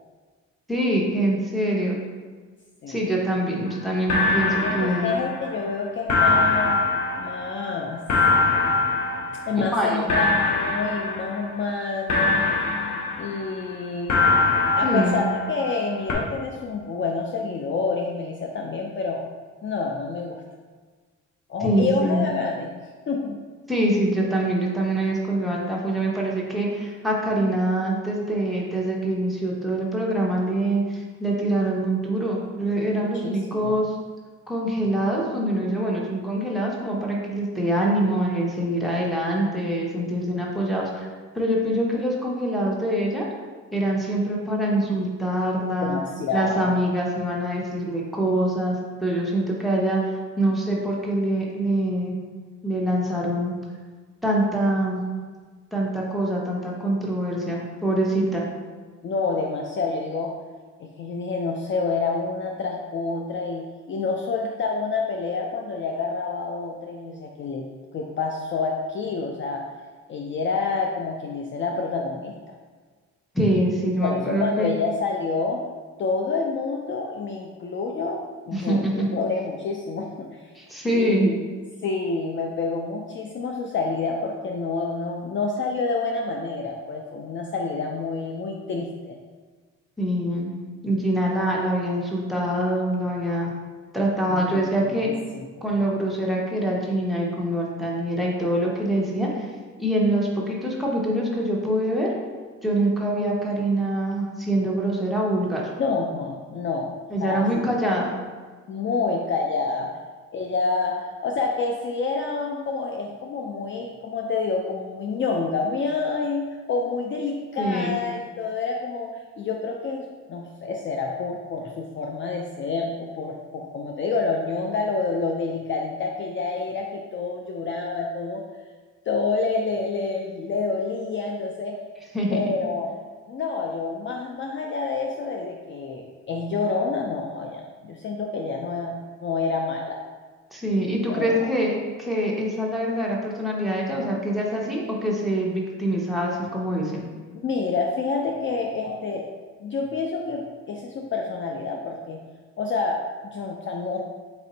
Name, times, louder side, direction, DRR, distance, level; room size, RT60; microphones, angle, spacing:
voice 1, 0.7-2.0 2.9-5.1 9.7-10.1 14.8-15.2 21.6-22.2 23.7-33.9 34.5-41.1 41.3-43.3 43.7-46.0 46.3-50.0 50.4-52.1 52.6-53.5 54.2-55.0 55.7-58.4 73.3-74.7 78.5-79.0 80.6-81.3 90.0-90.5 90.8-93.5 93.9-95.1 95.6-99.5 99.8-102.1 102.6-105.6 107.1-108.1 117.6-117.9 132.1-132.4 140.5-141.7 142.0-147.1, right 1 dB, ahead, -3 dB, 0.9 m, -24 dB
sound 1, 3.7-3.8 4.1-5.7 6.1-9.8 10.1-11.7 12.1-13.7 14.1-15.8 16.1-16.2, left 3 dB, 70° left, 0.8 m, -23 dB
voice 2, 4.6-6.9 7.2-8.0 8.7-8.9 9.5-12.7 13.2-14.3 14.8-19.2 19.6-20.4 21.5-22.7 23.1-23.4 33.0-33.7 45.8-46.7 59.0-60.3 60.8-67.6 67.9-69.6 70.1-72.5 74.0-75.6 76.0-78.2 78.5-80.5 80.9-81.4 81.8-89.2 94.3-94.6 94.9-95.4 105.8-107.0 107.2-107.5 108.7-109.9 110.3-116.4 116.7-128.4 129.1-131.8 132.3-132.9 133.3-140.0 141.1-141.5 147.4-149.3 149.6-152.2 152.6-153.0 153.3-154.0, left 4 dB, 40° left, 1 dB, 0.4 m, -28 dB
4.2 x 2.6 x 4.0 m, 1.5 s
cardioid pair, 90°, 30 cm